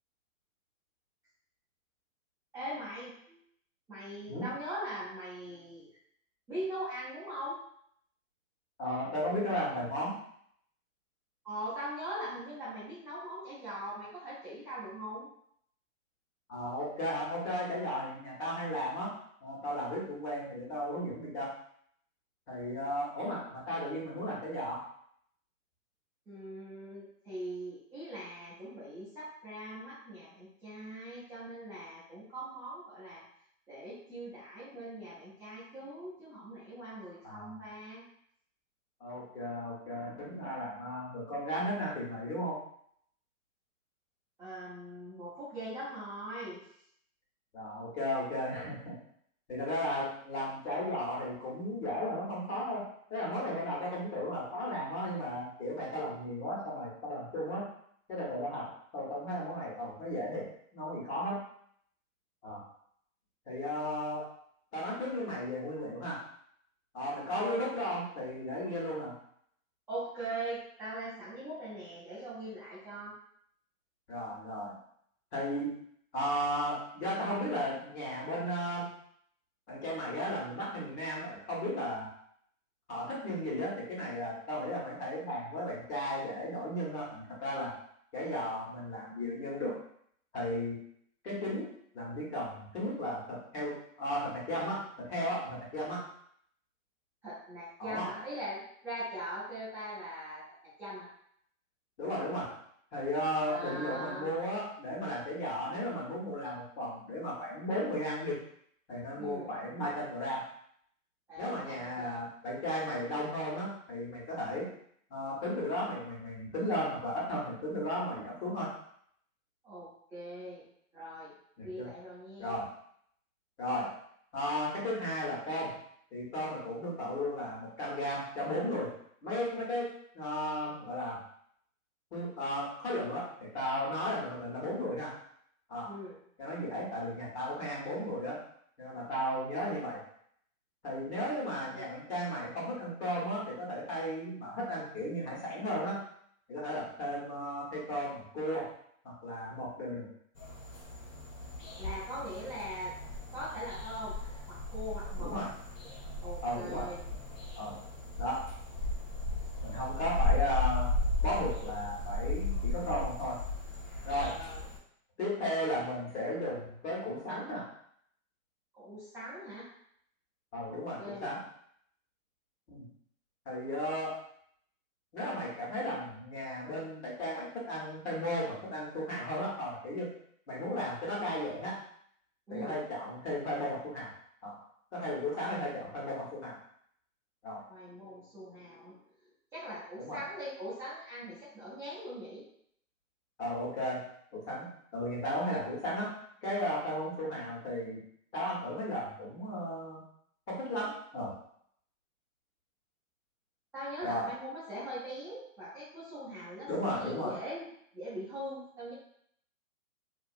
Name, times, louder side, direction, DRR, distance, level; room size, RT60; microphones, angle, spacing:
voice 1, 2.5-3.4 3.9-5.9 6.5-7.5 11.4-15.3 26.3-33.2 33.7-38.0 44.4-46.6 67.3-67.7 69.9-73.1 97.2-100.4 100.8-101.1 103.4-104.4 109.2-109.5 111.3-112.3 119.6-120.7 120.9-121.3 121.6-122.5 135.9-136.2 141.3-141.4 141.6-141.9 151.8-152.9 153.3-154.2 154.5-155.3 156.2-157.0 164.3-164.6 168.7-169.6 170.7-171.3 182.5-182.8 185.3-185.9 187.7-189.0 189.5-192.4 203.7-207.7 207.9-208.9, right 1 dB, 5° right, -14 dB, 0.6 m, -41 dB
voice 2, 8.8-10.2 16.5-19.1 19.4-21.5 22.5-24.8 37.2-37.5 39.0-42.6 47.5-49.0 49.5-52.8 53.1-57.7 58.1-58.7 58.9-60.5 60.7-61.4 62.4-62.6 63.5-64.2 64.7-66.2 66.9-69.2 74.1-74.8 75.3-75.7 76.1-78.9 79.7-82.1 82.9-87.7 88.1-89.8 90.3-90.8 91.2-96.1 97.8-98.1 102.0-102.6 102.9-108.4 108.9-110.4 111.4-114.7 115.1-118.7 121.6-121.9 122.4-122.7 123.6-123.9 124.3-125.7 126.1-128.9 129.2-131.2 132.1-135.1 135.7-135.9 136.4-138.4 138.8-140.0 140.8-146.0 146.5-148.7 149.0-150.1 155.2-155.5 156.4-156.9 157.6-157.8 158.2-158.5 159.6-160.9 161.2-163.4 164.0-164.4 165.2-167.7 170.5-171.4 172.7-172.9 173.4-174.2 175.1-180.1 180.5-181.8 182.5-184.1 184.4-184.6 184.9-186.6 187.4-187.6 190.0-190.2 193.4-194.1 194.3-196.1 196.4-198.0 198.3-200.0 200.5-201.3 204.0-204.3 206.7-207.4, equal, 50° left, -5 dB, 1.4 m, -35 dB
sound 1, 150.4-164.8, left 2 dB, 70° left, 1.0 m, -35 dB
2.8 x 2.4 x 2.4 m, 0.66 s
hypercardioid pair, 135°, 41 cm